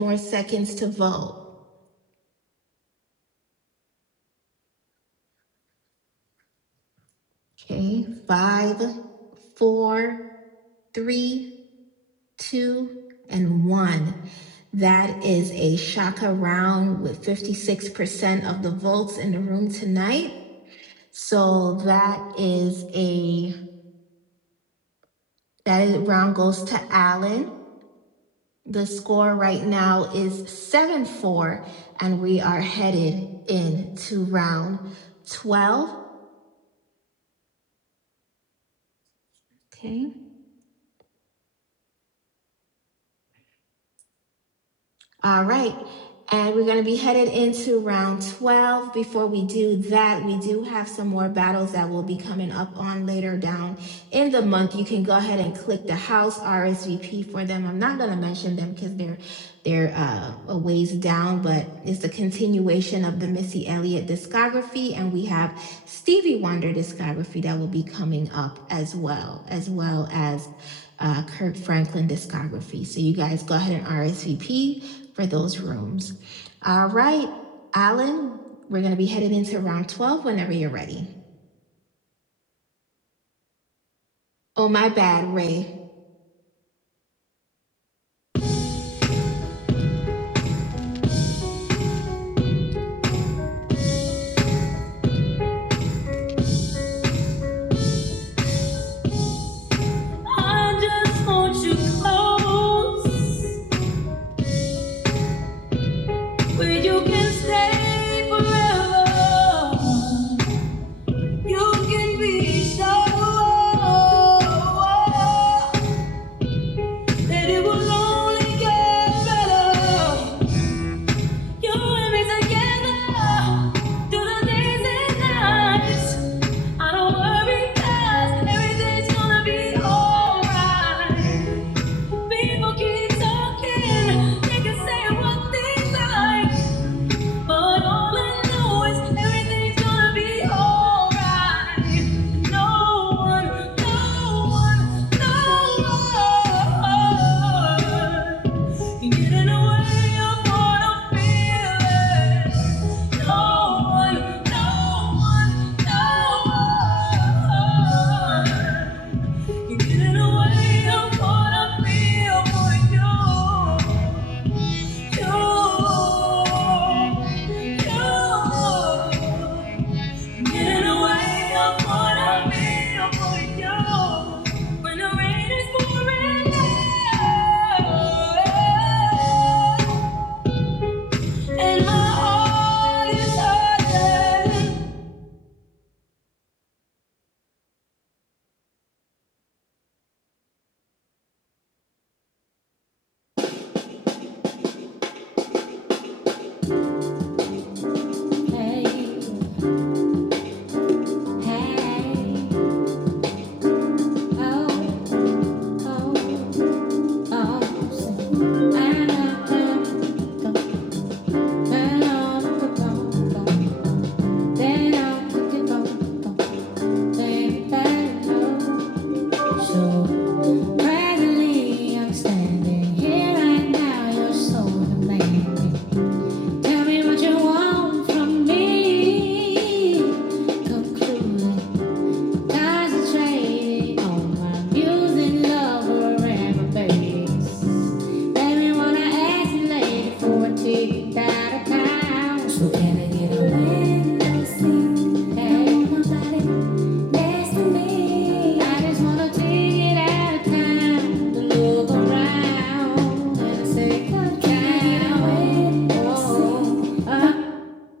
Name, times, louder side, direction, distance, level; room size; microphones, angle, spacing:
voice 1, 0.0-1.3 7.7-9.0 9.6-10.2 10.9-11.5 12.4-12.9 13.3-20.3 20.7-23.6 25.7-27.5 28.7-35.9 39.8-40.1 45.2-77.3 77.7-78.4 78.7-81.1 84.6-85.7, right 2 dB, 60° right, 0.8 m, -22 dB
voice 2, 88.3-184.7, left 1 dB, 10° left, 5.5 m, -20 dB
voice 3, 193.4-257.3, equal, 25° right, 1.6 m, -21 dB
25.0 x 24.5 x 7.9 m
head